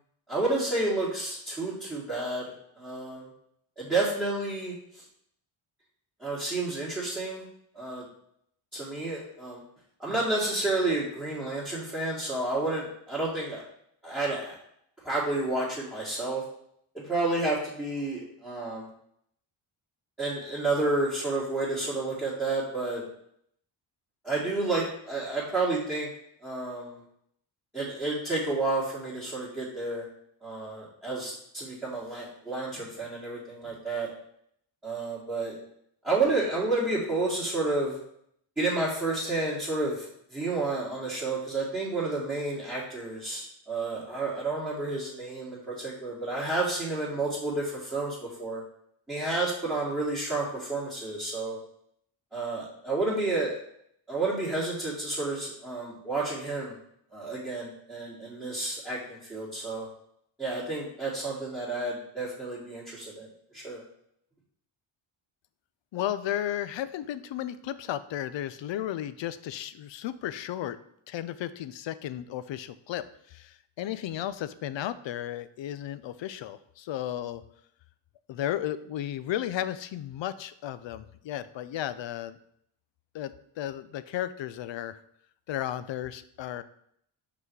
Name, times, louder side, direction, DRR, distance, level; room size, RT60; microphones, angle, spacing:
voice 1, 0.3-3.3 3.8-5.0 6.2-7.5 7.7-8.1 8.7-9.6 10.0-13.6 14.0-14.6 15.0-16.4 16.9-18.9 20.2-23.0 24.2-26.1 26.4-27.0 27.7-30.1 30.4-34.1 34.8-35.6 36.0-38.0 38.6-48.6 49.1-51.6 52.3-53.5 54.1-56.7 57.1-59.9 60.4-63.3 63.5-63.8, right 2 dB, 5° right, -9 dB, 2.0 m, -30 dB
voice 2, 65.9-70.8 71.1-77.4 78.3-82.4 83.1-83.3 83.6-85.0 85.5-86.6, left 11 dB, 65° left, 14 dB, 0.5 m, -34 dB
5.5 x 4.1 x 4.7 m, 0.70 s
cardioid pair, 95°, 50 cm